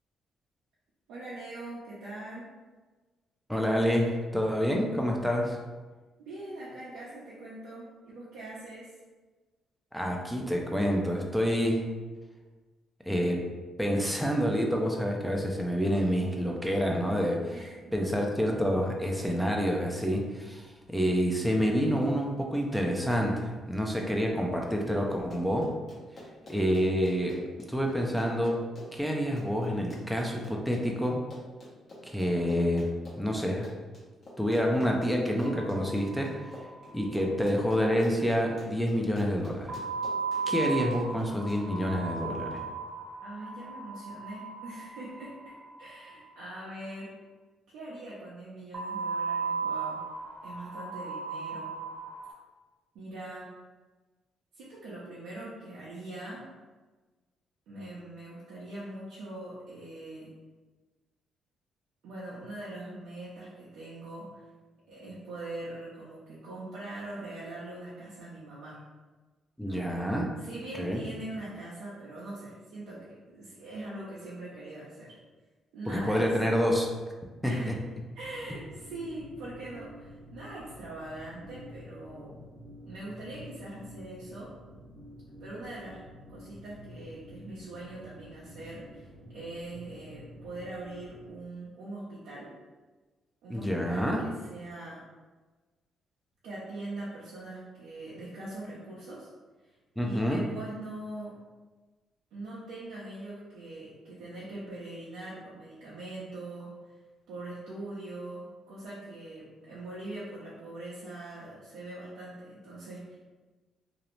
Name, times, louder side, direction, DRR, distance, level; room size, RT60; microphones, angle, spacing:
voice 1, 1.1-2.5 6.2-8.9 17.5-17.9 43.2-47.1 47.7-50.0 50.4-51.7 52.9-53.5 54.5-56.5 57.7-60.3 62.0-64.4 64.9-68.8 69.6-70.0 70.4-75.1 75.7-76.4 77.4-77.7 78.1-82.3 82.9-84.5 85.4-86.0 86.3-92.5 93.4-95.0 96.4-99.3 99.6-99.7 100.0-101.4 102.3-106.8 107.3-113.2, right 2 dB, 90° right, -8 dB, 0.5 m, -42 dB
voice 2, 3.5-5.6 9.9-11.8 13.1-13.4 13.8-17.5 17.9-25.7 26.5-27.4 27.7-28.6 28.9-31.2 32.0-32.9 33.2-33.7 34.4-36.3 36.9-39.8 40.5-42.6 69.6-70.3 70.8-71.1 75.9-76.9 77.4-77.7 93.5-94.2 100.0-100.4, equal, ahead, 0 dB, 0.4 m, -28 dB
Run, 25.1-41.6, left 1 dB, 40° left, 0.9 m, -48 dB
sound 1, 35.4-36.4 36.7-36.8 37.0-37.1 39.7-45.8 48.7-52.3, right 5 dB, 40° right, 0.8 m, -35 dB
sound 2, 78.2-91.3, equal, 85° left, 1.0 m, -49 dB
2.5 x 2.0 x 3.0 m, 1.3 s
cardioid pair, 90°, 0 cm